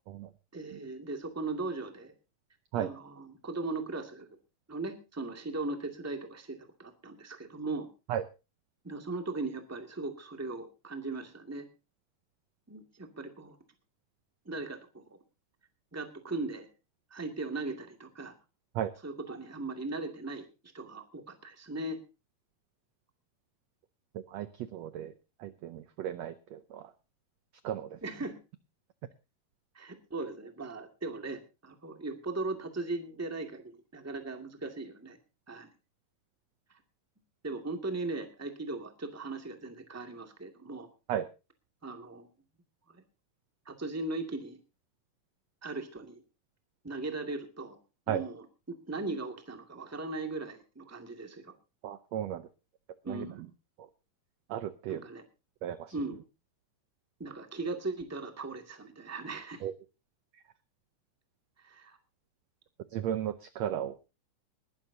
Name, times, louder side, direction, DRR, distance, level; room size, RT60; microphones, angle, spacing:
voice 1, 0.5-2.1 2.8-4.3 4.7-7.9 8.8-11.7 12.7-13.6 14.4-15.0 15.9-16.7 17.1-18.3 19.0-20.4 20.7-22.0 28.0-28.4 29.7-35.2 35.5-35.7 37.4-40.9 41.8-42.3 42.9-43.0 43.6-44.6 45.6-46.2 46.8-47.8 48.1-51.5 53.0-53.4 54.9-55.2 55.9-56.2 57.2-59.6 61.6-62.0, right 3 dB, 5° right, 5 dB, 1.3 m, -38 dB
voice 2, 24.1-25.1 25.4-26.9 27.6-28.0 41.1-41.3 48.1-48.2 51.8-52.5 53.1-53.3 53.8-53.9 54.5-55.0 55.6-55.9 59.6-59.7 62.9-64.0, right 10 dB, 80° right, 12 dB, 1.5 m, -35 dB
20.5 x 13.0 x 2.8 m, 0.30 s
omnidirectional pair, 4.0 m